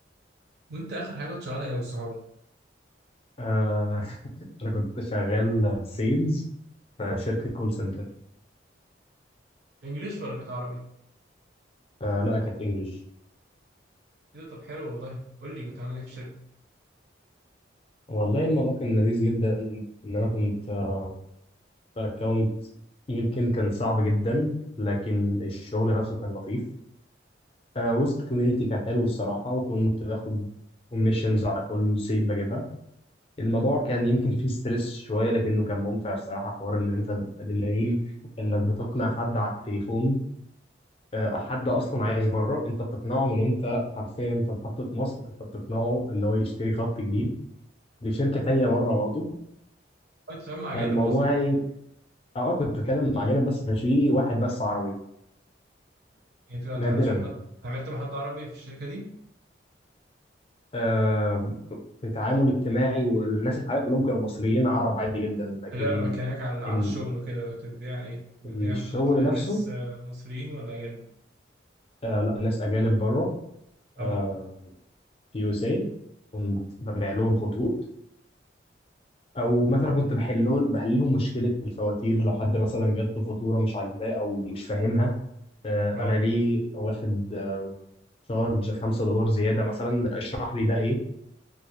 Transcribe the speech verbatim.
وانت اخر حاجه كنت شغالها ايه الصحاب؟ آه أنا كنت شغال سيلز في شركة كول سنتر. انجليش ولا كانت عربي؟ آه لا، كانت إنجلش. ايه ده؟ طب حلو والله، قول لي كنت عامل ايه في الشركه؟ والله الموضوع كان لذيذ جدا. إن أنا كنت آه في أكونت، يمكن كان صعب جدا لكن الشغل نفسه كان لطيف. آه وسط الكوميونتي كان حلو الصراحة، وكنت باخد كوميشنز على كل سيل بجيبها. الموضوع كان يمكن فيه ستريس شوية لكنه كان ممتع الصراحة، حوار إن أنت بالليل إنك بتقنع حد على التليفون. آه، حد اصلا عايش بره، انت بتقنعه ان انت حرفيا انت اتحط في مصر، انت بتقنعه ان هو يشتري خط جديد لشركه تانيه بره برضه. كنت شغال مع اجانب الموضوع اصلا؟ يعني اه كنت بتكلم مع جانب بس كانش فيه واحد بس عربي. يعني انت ما اتعاملتش نادرا. حد اتعاملت مع حد عربي في الشركه دي؟ آه في التعامل الاجتماعي والناس اللي حواليك كلهم كانوا مصريين عرب عادي جدا، اللي هو لما لكن بكلمك على على ال- الشغل وكده كنت بتبيع ايه؟ بتبيع الشغل ناس نفسه. آه، مصريين ولا اجانب؟ آه لا، ناس اجانب بره. اه. آه في يو اس اي. كنت ببيع لهم خطوط، او مثلا كنت بحل لهم بحل لهم مشكله الفواتير لو حد مثلا جات له فاتوره مش عاجباه او مش فاهمها. آه، انا اه. ليه واخد آه، شارج خمسة دولار زياده مثلا، اشرح لي ده ايه.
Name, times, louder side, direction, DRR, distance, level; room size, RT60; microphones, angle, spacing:
voice 1, 0.7-2.1 9.8-10.8 14.3-16.3 50.3-51.2 56.5-57.3 57.6-59.1 65.7-71.0 74.0-74.2 85.9-86.2, equal, 55° right, -3 dB, 0.5 m, -34 dB
voice 2, 3.4-6.4 7.0-8.1 12.0-12.9 18.1-21.1 22.0-22.5 23.1-26.6 27.7-30.4 30.9-32.6 33.4-38.0 38.4-40.2 41.1-42.7 43.0-45.1 45.7-47.3 48.0-49.3 50.7-51.6 52.3-54.9 56.7-57.3 60.7-61.5 62.0-66.1 66.7-67.0 68.4-69.6 72.0-73.3 74.0-74.4 75.3-75.8 76.3-77.7 79.3-85.1 85.6-87.7 88.3-91.0, equal, 30° left, 0 dB, 0.4 m, -26 dB
2.2 x 2.0 x 2.9 m, 0.76 s
head